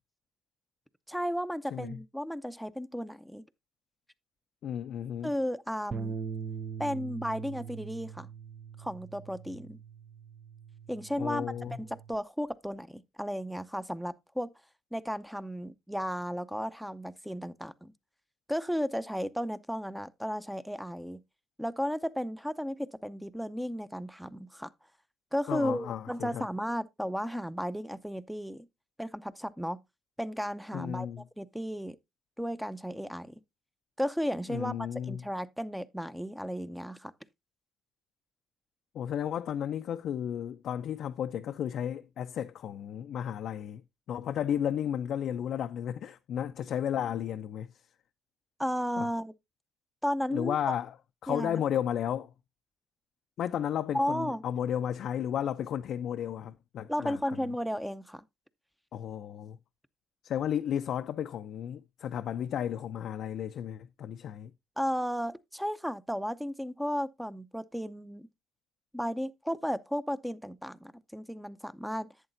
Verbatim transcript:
ใช่ว่ามันจะใช่ไหมเป็นว่ามันจะใช้เป็นตัวไหนอืมอืมฮึคืออ่าเป็น binding affinity ค่ะของตัวโปรตีนอย่างเช่นโอ้ว่ามันจะเป็นจับตัวคู่กับตัวไหนอะไรอย่างเงี้ยค่ะสำหรับพวกในการทำยาแล้วก็ทำวัคซีนต่างๆก็คือจะใช้ตัวในตรงนั้นอะตอนเราใช้ เอ ไอ แล้วก็น่าจะเป็นถ้าจะไม่ผิดจะเป็น deep learning ในการทำค่ะก็คืออ๋ออ๋ออ๋อโอมันจะเคครับสามารถแบบว่าหา binding affinity เป็นคำทับศัพท์เนาะเป็นการหา อืม binding affinity ด้วยการใช้ เอ ไอ ก็คืออย่างอืเช่นว่ามันจะ ม interact กันในไหนอะไรอย่างเงี้ยค่ะโอ้แสดงว่าตอนนั้นนี่ก็คือตอนที่ทำโปรเจกต์ก็คือใช้แอสเซทของมหาลัยเนาะเพราะถ้า deep learning มันก็เรียนรู้ระดับหนึ่งนะนะจะใช้เวลาเรียนถูกไหมเอ่ป่ะอตอนนั้นหรือว่าเขาได้โมยังไงนะคะเดลมาแล้วไม่ตอนนั้นเราเป็นอ๋อคนเอาโมเดลมาใช้หรือว่าเราเป็นคนเทรนโมเดลอะครับหลังเราเป็นคนขนาดก่อนเทรนโมเดลเองค่ะ โอ้โหแสดงว่ารีซอสก็เป็นของสถาบันวิจัยหรือของมหาลัยเลยใช่ไหมตอนที่ใช้เออใช่ค่ะแต่ว่าจริงๆพวกแบบโปรตีนไบดิ้งพวกแบบพวกโปรตีนต่างๆอ่ะจริงๆมันสามารถ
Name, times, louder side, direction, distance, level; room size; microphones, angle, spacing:
voice 1, 1.1-3.4 5.2-6.2 6.8-8.3 8.8-9.8 10.9-11.5 11.8-14.5 14.9-17.9 18.5-21.2 21.6-24.7 25.3-28.7 29.0-29.8 30.2-31.1 31.4-32.0 32.4-33.4 34.0-34.8 35.1-37.1 48.6-49.3 50.0-50.8 51.3-51.6 53.9-54.4 56.9-58.2 64.8-68.3 68.9-72.1, equal, ahead, 0.7 m, -34 dB
voice 2, 4.6-5.3 11.2-11.8 25.5-26.5 30.7-31.2 34.5-35.2 38.9-43.8 44.1-47.7 49.0-49.1 50.3-50.9 51.2-52.3 53.4-57.5 58.9-59.6 60.2-64.5, left 9 dB, 70° left, 0.5 m, -33 dB
Bass guitar, 5.9-12.1, right 6 dB, 40° right, 0.7 m, -42 dB
11.0 x 7.9 x 2.6 m
supercardioid pair, 70°, 0 cm